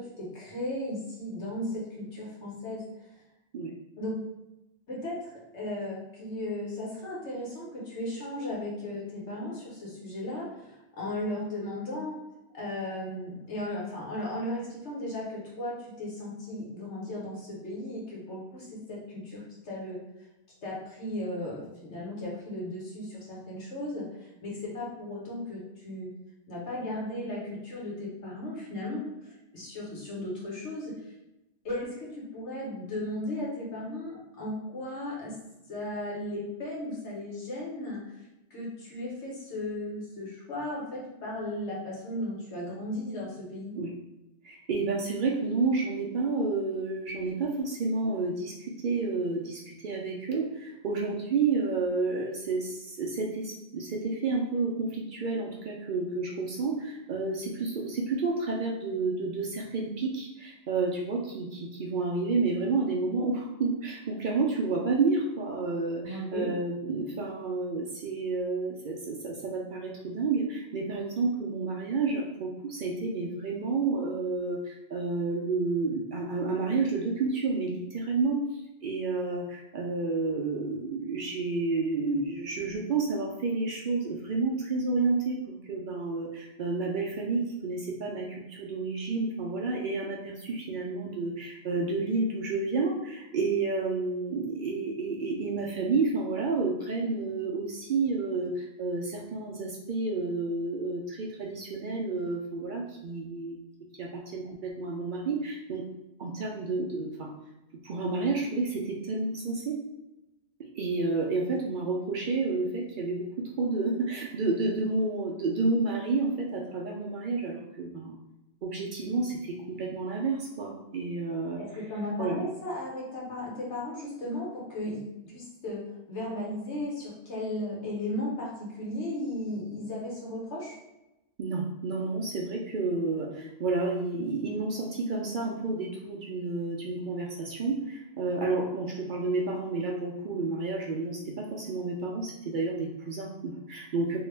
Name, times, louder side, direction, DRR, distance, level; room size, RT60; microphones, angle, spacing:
voice 1, 0.0-3.2 4.0-4.2 4.9-12.2 12.5-20.0 20.6-26.1 26.5-31.1 31.6-35.3 35.7-38.0 38.5-43.8 66.0-66.5 121.6-125.0 125.3-125.8 126.1-130.8, left 1 dB, 80° left, -5 dB, 1.4 m, -36 dB
voice 2, 44.4-78.4 78.8-103.6 104.0-105.8 106.2-107.3 107.8-109.8 110.6-113.3 113.6-118.1 118.6-121.6 122.2-122.4 131.4-144.2, right 3 dB, 60° right, -1 dB, 0.6 m, -30 dB
3.0 x 2.8 x 3.3 m, 0.94 s
omnidirectional pair, 1.2 m